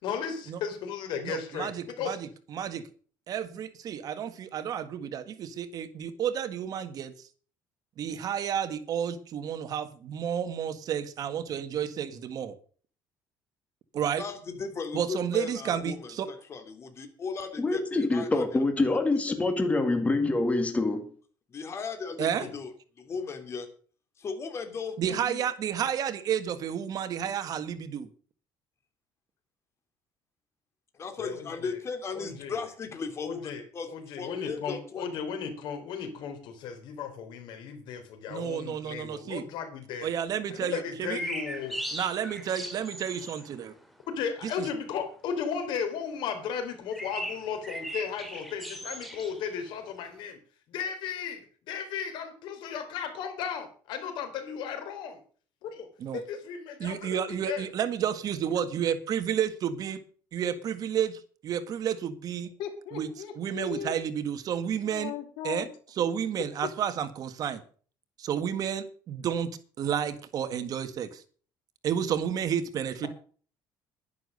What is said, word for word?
No, this no. is supposed to get no, magic, because... magic, magic. Every see, I don't feel I don't agree with that. If you say uh, the older the woman gets, the higher the urge to want to have more, more sex and want to enjoy sex the more. Right? But some ladies can be so. The older they Wait, get, the talk, okay. All these small children will break your waist too. The higher they are, eh? the, the woman, yeah. So women don't. The higher, the higher the age of a woman, the higher her libido. That's why, and they change, and it's drastically for women. When it comes, when it comes, when it comes to sex, give up for women, leave them for their no, own. No, no, no, no, no. See, drag with them. Oh yeah, let me tell you. you now, let me tell you. Let me tell you something there. Okay, okay, because okay, one day one woman drive me come up for a lot for hotel, high for hotel. She drive me go hotel, they shout on my name, David, David, I'm close to your car, come down. I know that I'm telling you, I'm wrong, bro. No, you, you, are, you, are, you, let me just use the word. You are privileged to be. You are privileged. You are privileged to be with women with high libido. Some women, eh? So women, as far as I'm concerned, so women don't like or enjoy sex. Even some women hate penetration.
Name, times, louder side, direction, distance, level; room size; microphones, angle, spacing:
voice 1, 0.0-2.2 22.4-22.5 31.2-31.8 32.1-32.5 33.2-33.6 33.9-40.1 40.5-41.8 44.1-50.4 50.7-55.2 55.6-57.6, left 7 dB, 70° left, 3.8 m, -35 dB
voice 2, 1.2-2.8 3.3-7.3 8.0-12.5 13.9-14.2 14.9-16.3 22.2-22.5 25.0-28.1 38.3-39.4 40.0-41.2 41.9-43.7 44.4-44.7 56.0-56.2 56.8-60.0 60.3-62.5 62.9-63.1 63.4-65.1 65.4-65.7 66.0-67.6 68.2-69.5 69.8-71.2 71.8-73.1, right 9 dB, 50° right, 1.7 m, -31 dB
voice 3, 14.2-18.4 21.5-22.7 23.0-23.7 24.2-25.4 30.9-33.9 34.2-35.1, left 5 dB, 35° left, 3.0 m, -37 dB
voice 4, 17.6-21.0, left 2 dB, 15° left, 2.1 m, -26 dB
sound 1, 41.0-43.7 46.9-49.5 49.9-50.0, equal, ahead, 2.3 m, -38 dB
voice 5, 62.6-64.0 64.8-65.7 66.6-66.7, left 10 dB, 90° left, 3.2 m, -37 dB
11.5 x 10.5 x 6.7 m
cardioid pair, 135°, 8 cm